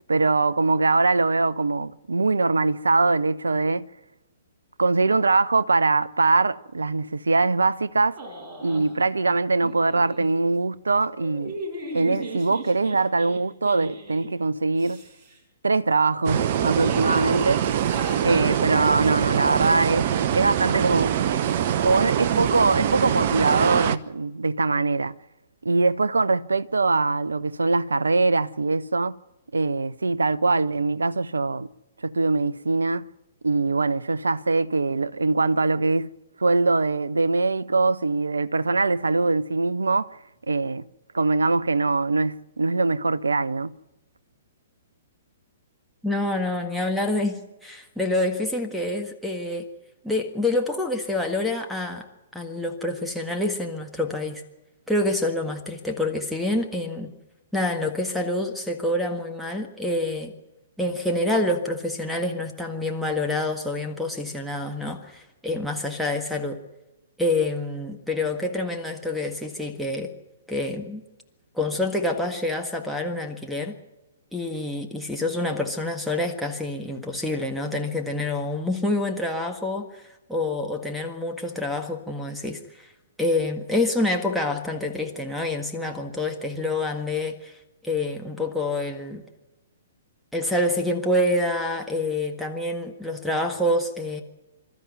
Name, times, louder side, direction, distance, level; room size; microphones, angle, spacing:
voice 1, 0.1-3.8 4.8-8.2 8.6-11.5 11.9-15.0 15.6-17.6 18.2-21.1 21.8-25.1 25.6-29.2 29.5-31.7 32.0-33.0 33.4-36.1 36.4-40.1 40.5-40.8 41.1-43.7, right 3 dB, 75° right, 0.7 m, -22 dB
sound 1, 8.2-8.9 9.6-10.3 11.1-14.3 14.7-15.4 16.5-19.2, right 2 dB, 25° right, 5.1 m, -37 dB
sound 2, 16.2-24.0, right 9 dB, 45° right, 0.9 m, -24 dB
voice 2, 46.0-49.7 50.0-52.0 52.3-54.4 54.9-57.1 57.5-60.3 60.8-66.6 67.2-70.1 70.5-71.0 71.5-73.8 74.3-80.0 80.3-82.9 83.2-89.2 90.3-94.2, left 2 dB, ahead, 1.7 m, -27 dB
27.0 x 13.0 x 9.3 m
figure-of-eight pair, 115°, 0 cm